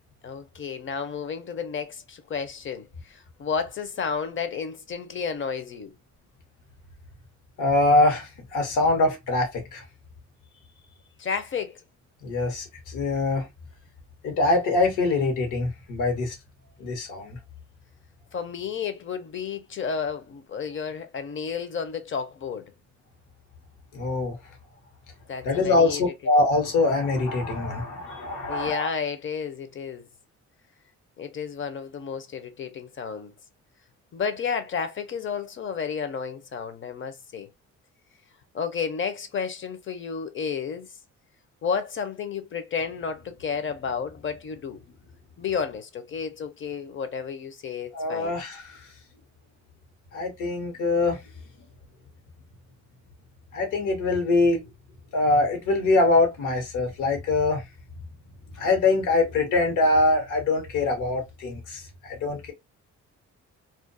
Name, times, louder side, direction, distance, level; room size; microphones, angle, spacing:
voice 1, 0.2-5.9 11.2-11.8 18.3-22.7 25.3-26.0 28.5-30.1 31.2-33.3 34.1-37.5 38.5-40.9 41.6-44.8 45.4-48.4, left 6 dB, 40° left, 0.6 m, -32 dB
voice 2, 7.6-9.8 12.2-13.5 14.2-16.3 16.8-17.4 23.9-24.4 25.4-28.9 47.9-48.8 50.1-51.2 53.5-54.6 55.1-57.6 58.6-62.5, left 2 dB, 80° left, 1.1 m, -23 dB
2.4 x 2.3 x 2.5 m
cardioid pair, 90°, 30 cm